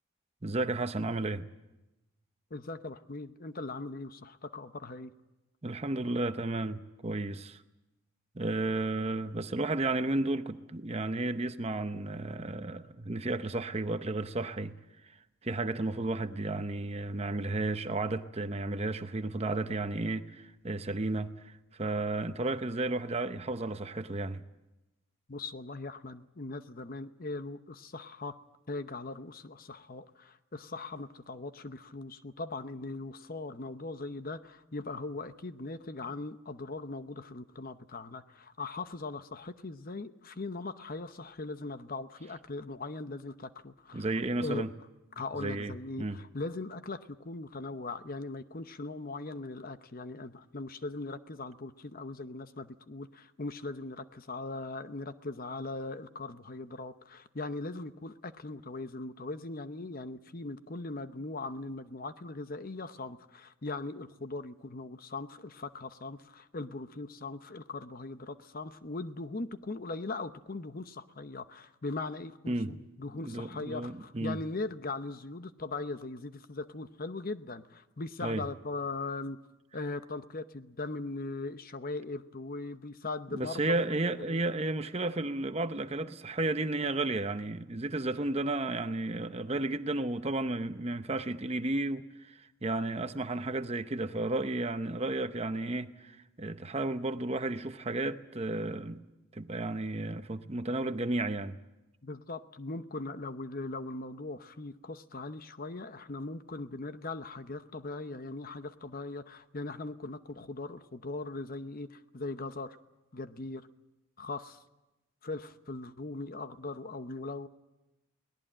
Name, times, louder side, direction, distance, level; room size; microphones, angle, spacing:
voice 1, 0.4-1.5 5.6-7.6 8.3-14.7 15.4-24.4 43.9-44.7 45.4-46.2 72.5-72.7 73.2-74.4 78.2-78.4 83.3-99.0 99.3-101.6, right 2 dB, 30° right, 0.8 m, -33 dB
voice 2, 2.5-5.1 25.3-28.4 28.7-44.1 44.4-44.7 45.2-79.4 79.7-83.8 84.3-84.4 102.0-112.8 113.1-113.7 114.2-114.6 115.2-117.5, left 3 dB, 40° left, 0.8 m, -40 dB
22.5 x 18.0 x 8.9 m
head